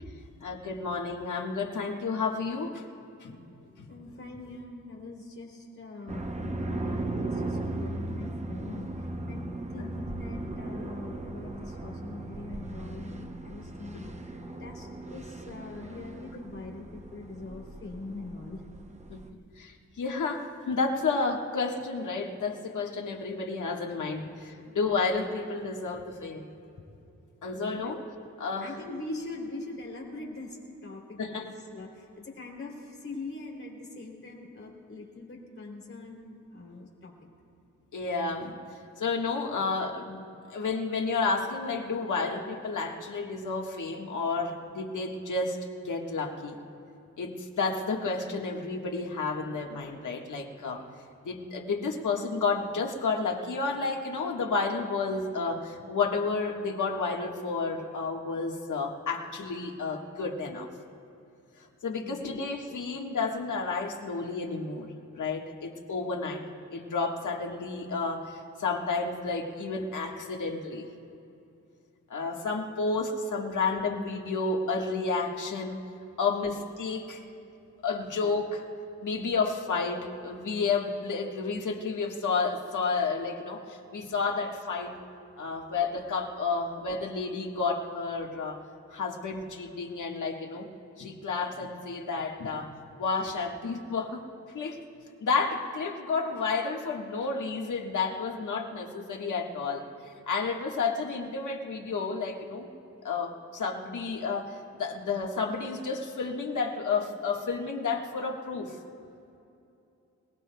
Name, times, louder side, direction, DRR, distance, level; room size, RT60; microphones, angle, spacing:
voice 1, 0.4-2.8 3.2-3.3 3.8-3.9 19.1-19.2 19.6-26.5 27.4-28.0 28.4-28.7 31.2-31.5 37.9-38.5 39.0-40.2 40.5-45.6 45.8-46.6 47.2-50.8 51.2-60.7 61.8-64.9 65.1-66.4 66.7-70.9 72.1-75.8 76.2-77.2 77.8-78.6 79.0-84.9 85.4-88.6 88.9-90.7 91.0-92.7 93.0-94.2 94.5-94.8 95.2-99.8 100.3-102.7 103.0-108.8, left 4 dB, 85° left, 0 dB, 1.6 m, -31 dB
voice 2, 3.9-8.9 9.3-14.1 14.6-18.6 27.5-27.9 28.6-37.1 62.0-62.3, left 2 dB, 45° left, -1 dB, 3.2 m, -42 dB
sound 1, 6.1-19.3, right 2 dB, 25° right, 0.8 m, -37 dB
27.5 x 18.5 x 2.3 m, 2.7 s
wide cardioid pair, 125°, 30 cm